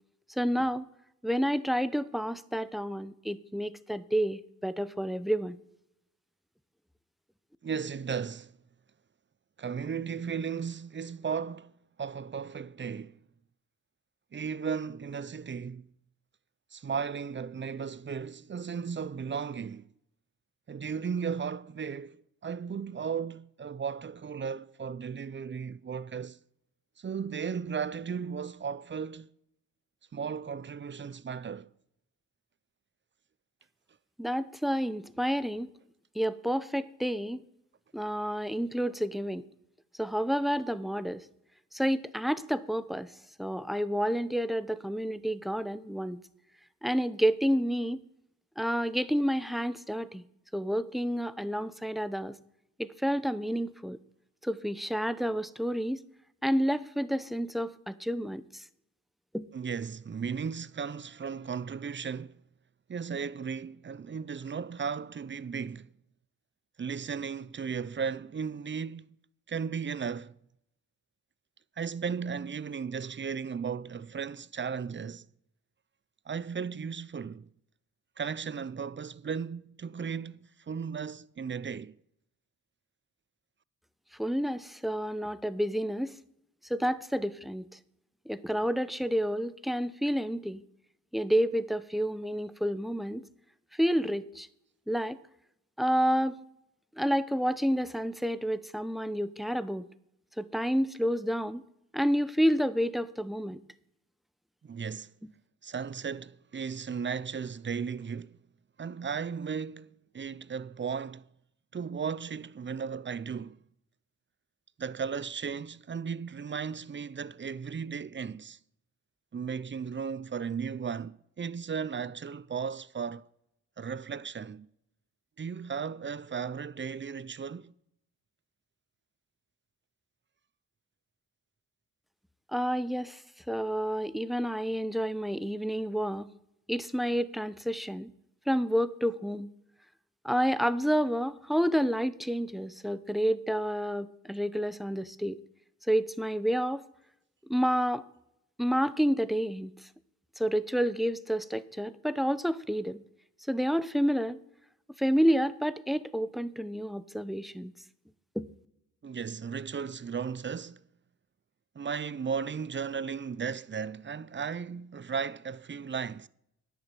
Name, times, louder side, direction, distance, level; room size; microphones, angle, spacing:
voice 1, 0.4-0.9 1.2-5.6 34.2-35.7 36.1-37.4 37.9-39.5 40.0-41.2 41.7-43.1 43.4-46.2 46.8-48.0 48.6-50.2 50.5-52.4 52.8-54.0 54.4-56.0 56.4-58.6 84.2-86.1 86.7-87.6 88.3-90.6 91.1-93.2 93.8-94.5 94.9-95.2 95.8-96.4 97.0-99.8 100.4-101.6 101.9-103.6 132.5-133.2 133.5-136.3 136.7-138.1 138.5-139.5 140.2-145.4 145.9-146.8 147.5-148.0 148.6-149.7 150.4-153.0 153.5-154.4 155.0-157.7 158.4-158.5, equal, ahead, 0.8 m, -29 dB
voice 2, 7.6-8.6 9.6-11.7 12.0-13.2 14.3-15.9 16.7-19.9 20.7-26.4 27.0-29.3 30.1-31.7 59.5-62.4 62.9-65.9 66.8-69.1 69.5-70.4 71.8-75.3 76.3-77.5 78.2-82.0 104.6-105.1 105.6-108.4 108.8-109.9 110.1-111.3 111.7-113.6 114.8-118.6 119.3-123.3 123.8-124.7 125.4-127.7 159.0-160.8 161.7-166.3, right 6 dB, 30° right, 0.5 m, -35 dB
10.5 x 6.7 x 7.5 m
cardioid pair, 50°, 37 cm